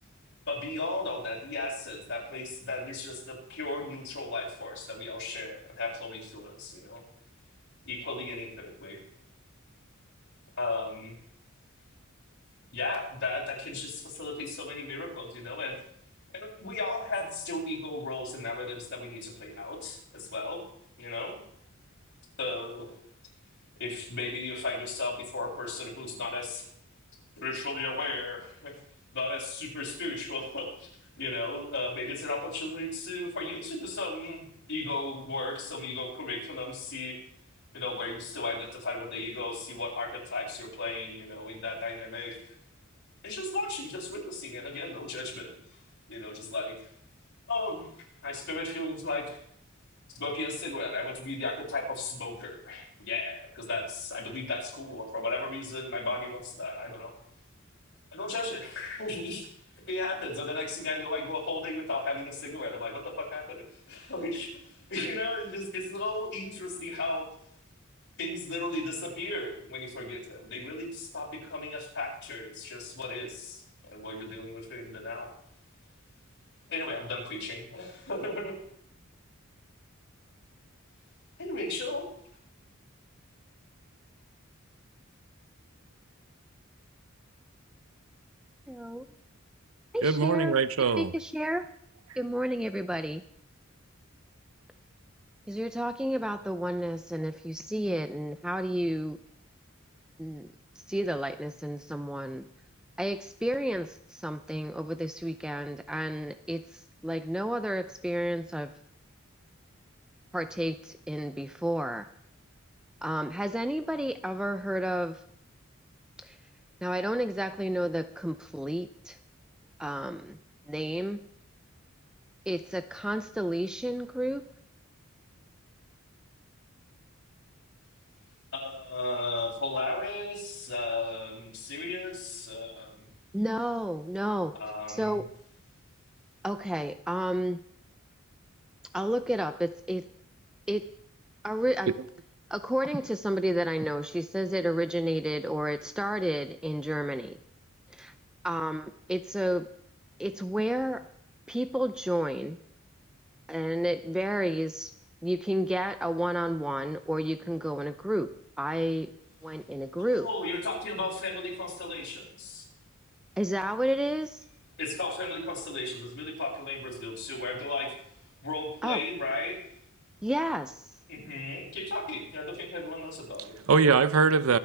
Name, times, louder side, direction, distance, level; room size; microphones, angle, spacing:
voice 1, 0.5-7.0 7.9-9.0 10.6-11.2 12.7-15.7 16.3-20.6 21.0-21.4 22.4-22.9 23.8-26.7 27.4-28.7 29.1-30.9 31.2-37.2 37.7-42.6 43.2-45.5 46.1-46.7 47.5-47.9 48.2-49.4 50.1-57.1 58.1-59.5 59.9-67.3 68.2-75.3 76.7-78.6 81.4-82.1 128.5-133.1 134.6-135.2 160.1-162.6 164.8-168.0 168.4-169.6 171.1-173.6, left 2 dB, 60° left, 7.2 m, -35 dB
voice 2, 88.7-89.1 89.9-90.6 91.0-91.7 92.2-93.2 95.5-99.2 100.2-100.5 100.9-102.5 103.0-108.7 110.3-112.1 113.0-115.2 116.2-116.4 116.8-119.2 119.8-120.4 120.7-121.2 122.5-124.4 133.3-134.5 134.9-135.3 136.4-137.6 138.9-140.0 140.7-140.9 141.4-141.9 142.5-147.4 147.9-148.1 148.4-149.7 150.2-151.1 151.5-152.6 153.5-154.9 155.2-159.1 159.4-160.3 163.4-164.4 168.8-169.0 170.2-170.8, equal, 5° right, 0.4 m, -31 dB
voice 3, 90.0-91.1 173.7-174.6, right 5 dB, 85° right, 0.6 m, -22 dB
24.5 x 9.5 x 3.4 m
head